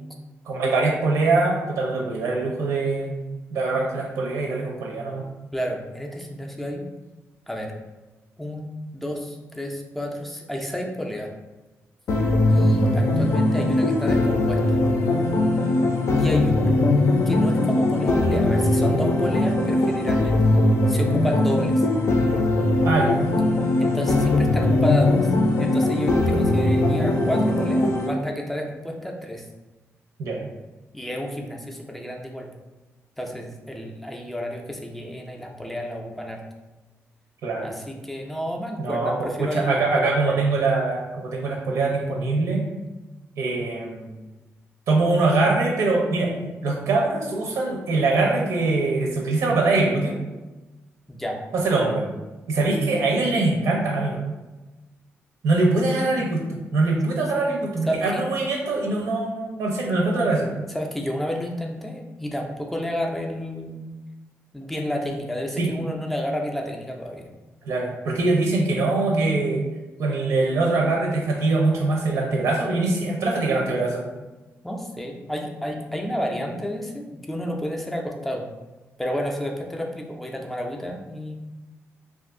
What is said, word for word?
Como hay varias poleas, puta, te puedes dar el lujo de, de agarrarte las poleas y darle con polea, ¿no? Claro, en este gimnasio hay, a ver, un, dos, tres, cuatro, c- hay seis poleas. Y actualmente hay una que está descompuesta. Y hay una que no es como polea, polea. A ver si son dos poleas, pero generalmente se ocupan dobles. Ah, Entonces siempre están ocupadas dos. Entonces yo te consideraría cuatro poleas, más la que está descompuesta, tres. ya. Ya. Y es un gimnasio súper grande igual. Entonces el- hay horarios que se llenan y las poleas las ocupan harto. Claro. Así que no, mancuerna, No, pues prefiero escucha, acá, ahí. acá como tengo la, como tengo las poleas disponibles, eh, tomo unos agarres, pero mira, los cabros usan el agarre que se utiliza para patar el glúteo, Ya. para hacer hombro. Y sabéis que a ellos les encanta, a mí no. No le puede agarrar el gusto, no le puede agarrar el gusto, porque ¿Sabes hago un qué? movimiento y no, no, no sé, no le encuentro la gracia. Sabes que yo una vez lo intenté y tampoco le agarré el- bien la técnica. Debe ser que uno Sí, no le agarra bien la técnica todavía. claro, porque ellos dicen que no, que con el, el otro agarre te fatiga mucho más el antebrazo, pero yo ni siento la fatiga el antebrazo. No sé. Hay, hay, hay una variante de ese que uno lo puede hacer acostado. Pero bueno, eso después te lo explico. Voy a ir a tomar agüita y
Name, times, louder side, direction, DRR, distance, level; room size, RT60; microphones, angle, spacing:
voice 1, 0.5-3.2 3.5-5.2 22.8-23.1 30.2-30.4 37.4-37.7 38.8-42.7 43.4-44.1 44.9-46.3 46.6-50.2 51.5-52.1 52.5-54.2 55.4-60.5 65.6-65.7 67.6-69.6 70.0-74.0, right 3 dB, 85° right, -1 dB, 0.6 m, -23 dB
voice 2, 5.5-6.8 7.5-7.7 8.4-11.3 12.5-14.8 16.1-16.8 17.3-21.9 23.8-25.3 25.6-29.5 30.9-32.5 33.2-36.4 37.6-40.4 51.1-51.4 57.9-58.2 60.7-63.9 64.5-67.3 74.6-78.5 79.0-81.3, equal, 5° left, 1 dB, 0.3 m, -30 dB
sound 1, 12.1-28.1, left 2 dB, 70° left, 0.5 m, -20 dB
2.6 x 2.4 x 3.6 m, 1.1 s
wide cardioid pair, 155°, 5 cm